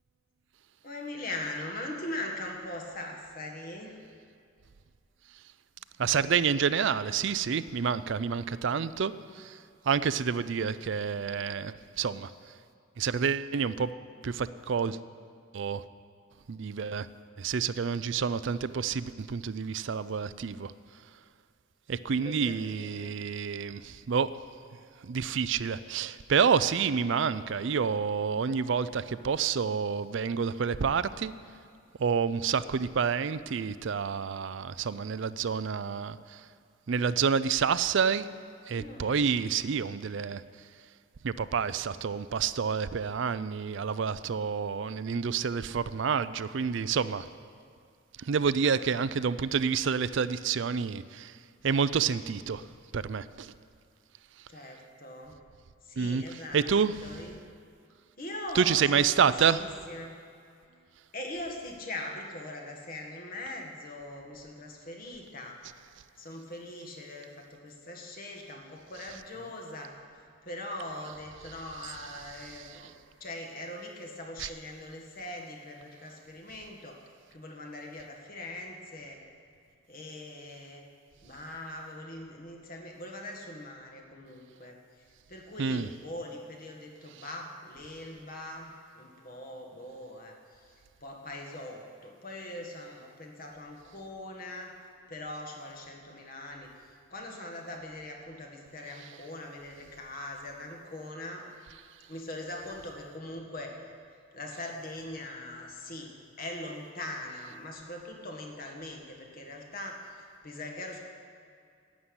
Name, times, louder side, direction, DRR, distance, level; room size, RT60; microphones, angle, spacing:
voice 1, 0.8-4.0 22.2-23.1 38.8-39.2 48.7-48.8 54.5-55.4 55.8-56.7 57.0-57.4 58.2-60.2 61.1-65.6 66.2-69.9 70.4-72.9 73.2-77.0 77.3-79.2 79.9-80.8 81.2-84.8 85.3-94.8 95.1-101.5 102.1-103.8 104.3-111.0, left 1 dB, 45° left, 1 dB, 1.8 m, -41 dB
voice 2, 6.0-9.6 9.9-12.3 13.0-13.9 14.2-15.0 15.5-15.8 16.5-17.1 17.4-20.7 21.9-24.3 25.0-31.3 32.0-36.4 36.9-38.3 38.7-40.4 41.2-47.3 48.2-51.3 51.6-52.6 52.9-53.5 56.0-56.2 56.5-56.9 58.5-59.6 74.4-74.5 85.6-85.9, right 6 dB, 60° right, 15 dB, 0.4 m, -28 dB
11.5 x 8.7 x 9.6 m, 2.3 s
head